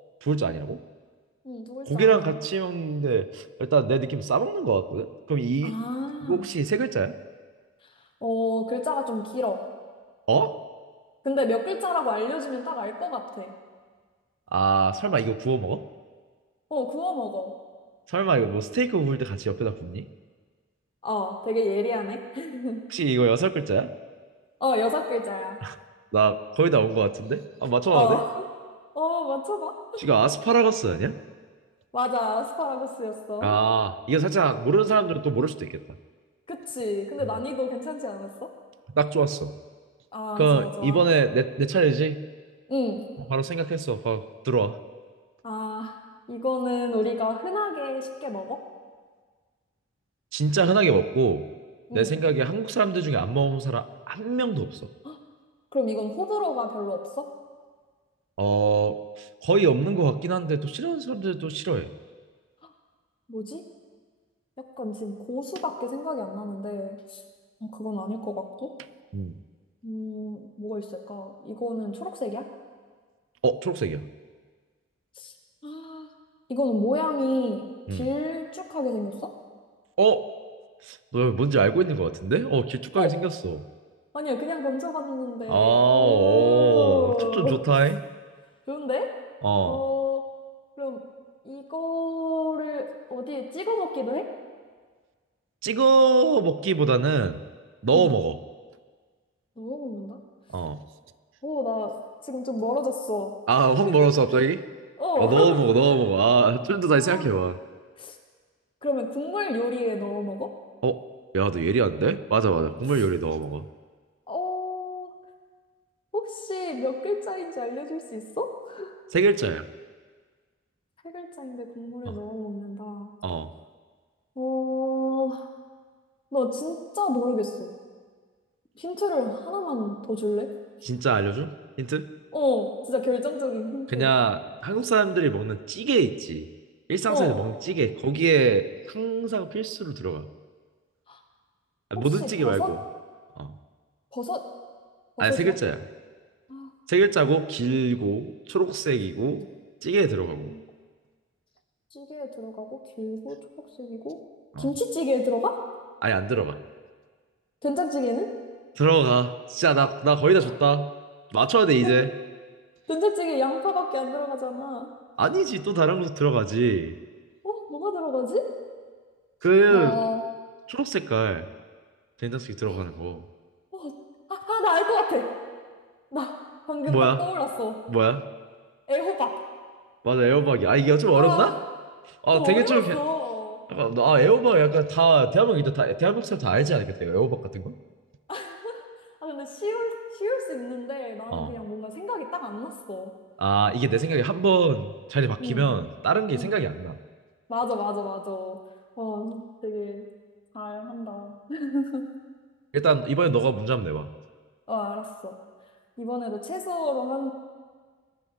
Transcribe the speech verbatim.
두 글자 아니라고? 응, 두 글자 고기랑 아니야. 같이 먹는데 일단 내 느낌 싸먹는 것 같거든. 그럼 이 이거 아, 혹시 세 글자야? 어, 글자가 좀 길어. 어? 근데 몇 글자라고 알려주면 딱 알 것 같아. 아 설마 이거 구워 먹어? 어, 구워 먹어. 설마 이거 뭐 스테이크 구울 때 같이 옆에다 굽니? 어, 되게 예리하네. 혹시 이거 여섯 글자야? 어, 여섯 글자야. 나 거의 다 온 것 같은데? 아 맞춰봐도 돼? 어, 어, 맞춰봐. 지금 아스파라거스 아니야? 맞아, 아스파라거스였어. 아 이거 살짝 모르는 사람들은 또 모를 수도 있겠다. 그치. 근데 음, 난이도 괜찮지 않았어? 딱 좋았어. 아, 좋아, 그럼 좋아. 이번에 내, 내 차례지? 응. 바로 생각했어. 바로 들어와. 아, 이거는 우리가 흔하게 쉽게 먹어? 진짜 흔하게 먹고 내 응. 생각에 한국 사람들 중에 안 먹는 사람 한 명도 없어. 그럼 이건 호불호가 별로 없어? 어 거의 없는 것 같긴 한데 또 싫어하는 사람들도 싫어해. 뭐지? 약간 지금 고수밖에 생각이 안 나는데, 어, 그건 아닐 것 같고. 음. 음, 뭐가 있을까? 이거는 초록색이야? 어 초록색이야. 아, 이거는 모양이 음. 길쭉하게 생겼어? 어? 너 뭔지 알고 있는 것 같은데? 어 길쭉하게 어, 생겼어. 아니야, 그냥 아, 검사봤는데, 오, 촉점 오, 좋다잉. 좋은데? 어. 어, 그럼 이거를 어디에 찍어 먹기도 해? 찍어 먹기보다는 넣어 응, 먹어. 넣어 먹는다? 어. 오, 나 지금 좀 멀어졌어. 아, 확 멀었어, 갑자기? 어, 어, 넣어 먹어, 넣어 먹어. 아, 좀 더 다시 생각해봐. 그러면 국물 요리에 넣어 먹어? 어? 야, 너 예리한데? 맞아, 맞아. 국물 요리 넣어 먹어. 어, 혹시 몇 글자인지 알려줄 수 있어? 세 글자야. 세 글자인데 국물에 어, 넣어 먹는다. 어. 어, 나 진짜 모르겠어. 힌트를 하나만 더 줄래? 진짜 알려줘? 힌트? 어, 진짜 결정적인 힌트. 그냥 한국 사람들이 먹는 찌개 있지. 일상생활에서 먹는 어, 찌개. 거기에 항상 필수로 들어가. 아, 모든 혹시 찌개 말고. 버섯? 어. 버섯? 아니, 세 버섯이야? 글자야. 아, 세 글자고, 길고, 초록색이고, 찌개에 들어가고. 찌개에 들어가고 길고 초록색이고 어. 김치찌개에 들어가? 아예 안 들어가. 된장찌개는? 들어가. 진짜 나, 나 거의 다 줬다. 맞춰야 돼, 된, 이제. 된장찌개 양파밖에 안 들어가잖아. 아니지, 또 다른 곳 들어가지. 어? 뭐가 들어가지? 그, 어, 초록 색깔. 된장찌개 들어가는 거. 어, 아, 아, 나 알 것 같아. 나 방금 딱 뭐야? 떠올랐어. 뭐야? 애호박. 맞아, 애호박이. 아, 이게 좀 어렵나? 아, 아, 좀 되게 좀, 개- 어려웠어. 약간, 아, 애호박 약간 다, 대한민국, 일단 다, 대한민국 사람 다 알지 않겠다, 이거 애호박 같은 거? 아, 근데 쉬울, 쉬울 수 있는데 나는 그냥 어. 뭔가 생각이 딱 안 났어. 아, 이게 내 생각에 한 번 자리 응, 바뀌면 다른 게 생각이 응. 안 나. 맞아, 맞아, 맞아. 와, 되게 잘한다. 일단, 이번에 너가 문제 한번 내봐. 어, 알았어. 이번에도 채소로 한,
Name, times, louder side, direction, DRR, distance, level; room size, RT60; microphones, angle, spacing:
voice 1, 0.2-0.8 1.9-5.7 6.2-7.1 10.3-10.5 14.5-15.8 18.1-20.1 22.9-23.9 25.7-25.8 26.1-28.2 30.0-31.1 33.4-35.8 39.0-39.5 40.4-42.2 43.3-44.7 50.3-51.4 51.9-54.8 58.4-59.0 59.4-61.9 69.1-69.3 73.4-74.0 77.9-78.1 80.0-80.2 81.1-83.6 85.5-88.0 89.4-89.8 95.6-97.4 97.8-98.4 100.5-100.8 103.5-104.6 105.2-107.6 110.8-111.0 111.3-113.6 119.1-119.6 122.1-122.2 123.2-123.5 130.9-131.5 131.8-132.1 133.9-136.4 136.9-138.7 138.9-140.3 141.9-142.8 143.4-143.5 145.2-145.8 146.9-149.5 149.8-150.5 154.6-154.7 156.0-156.6 158.8-160.9 161.3-162.1 165.2-166.9 169.4-169.9 170.7-171.4 172.2-173.2 176.9-177.2 177.9-178.2 180.0-181.5 182.2-183.0 183.7-187.7 191.3-191.5 193.4-197.0 202.7-204.1, right 5 dB, 80° right, 15 dB, 0.5 m, -22 dB
voice 2, 1.4-2.4 5.6-6.5 8.2-9.6 11.2-13.5 16.7-17.5 21.0-22.8 24.6-25.6 27.9-28.5 28.9-30.0 31.9-33.6 36.5-38.5 40.1-41.0 42.7-43.0 45.4-46.0 46.3-48.6 51.9-52.2 55.0-55.2 55.7-57.3 63.3-63.6 64.8-67.2 67.6-68.7 69.8-72.5 75.2-75.3 75.6-76.1 76.5-79.3 83.0-83.1 84.1-87.6 88.7-89.1 89.6-90.2 90.8-91.0 91.4-94.3 97.9-98.1 99.6-100.2 101.4-101.9 102.2-103.3 103.8-103.9 105.0-106.0 107.0-107.3 108.0-108.2 108.8-110.5 114.3-115.1 116.1-118.9 121.1-123.1 124.4-125.5 126.3-127.7 128.8-130.5 132.3-134.1 137.1-137.4 141.1-141.2 142.0-142.7 144.1-144.4 145.2-145.5 146.5-146.7 150.5-150.6 151.9-153.4 153.8-154.2 154.6-155.6 157.6-158.3 161.8-162.0 162.9-164.9 167.4-168.5 169.7-170.2 172.6-172.8 173.7-173.9 174.3-175.3 176.1-176.3 176.7-177.8 178.9-179.3 181.1-181.6 182.3-183.6 188.3-188.8 189.2-193.1 195.4-195.7 196.3-196.6 197.5-198.6 199.0-200.1 200.5-202.0 204.7-205.3 206.0-207.3, left 2 dB, 25° left, 6 dB, 1.0 m, -29 dB
22.5 x 12.5 x 3.7 m, 1.5 s
head